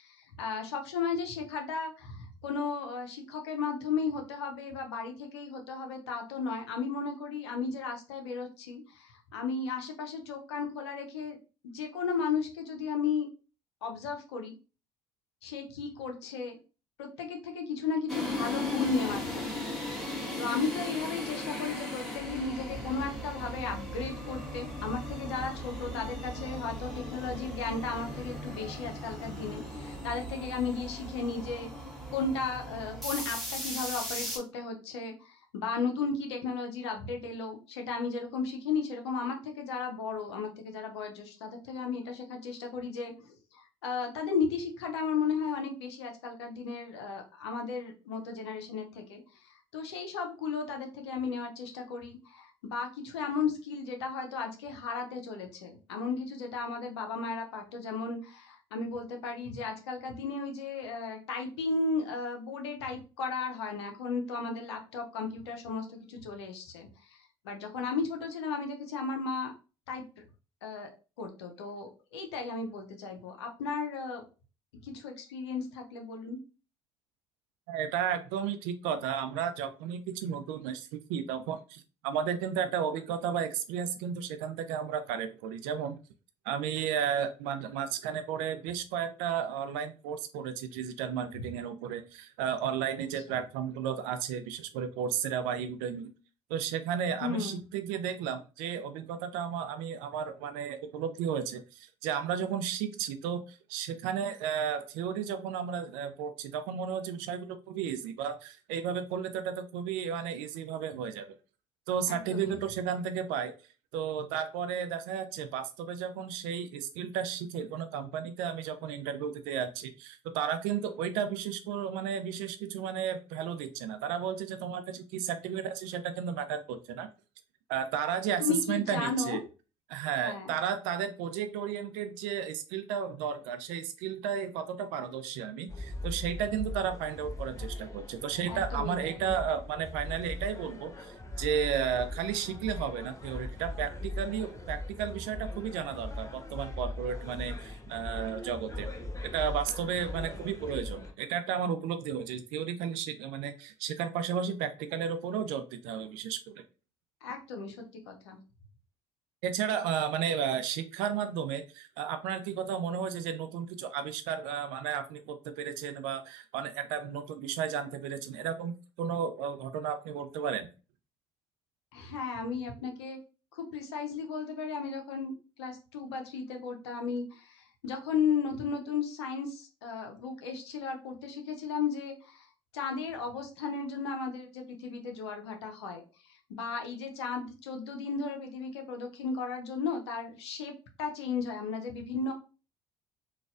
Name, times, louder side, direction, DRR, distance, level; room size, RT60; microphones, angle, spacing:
voice 1, 0.0-11.4 11.6-13.3 13.8-14.5 15.4-16.6 17.0-19.7 20.4-31.7 32.1-67.2 67.4-69.5 69.9-70.0 70.6-70.9 71.2-74.2 74.8-76.4 91.4-91.5 93.3-93.4 97.2-97.6 112.0-112.6 128.4-129.4 130.2-130.5 138.5-139.4 157.2-158.4 171.9-173.2 173.5-182.5 182.7-186.0 186.5-190.7 191.0-192.3, left 5 dB, 85° left, 4 dB, 0.7 m, -35 dB
sound 1, 18.1-34.4, left 1 dB, ahead, 1.4 m, -37 dB
voice 2, 77.7-86.0 86.4-96.1 96.5-111.3 111.9-113.5 113.9-127.1 127.7-129.4 129.9-148.9 149.3-156.6 159.4-170.7, right 8 dB, 75° right, 10 dB, 0.5 m, -33 dB
sound 2, 135.7-151.1, left 1 dB, 20° left, 0.8 m, -40 dB
4.0 x 2.4 x 2.5 m, 0.33 s
hypercardioid pair, 55°, 14 cm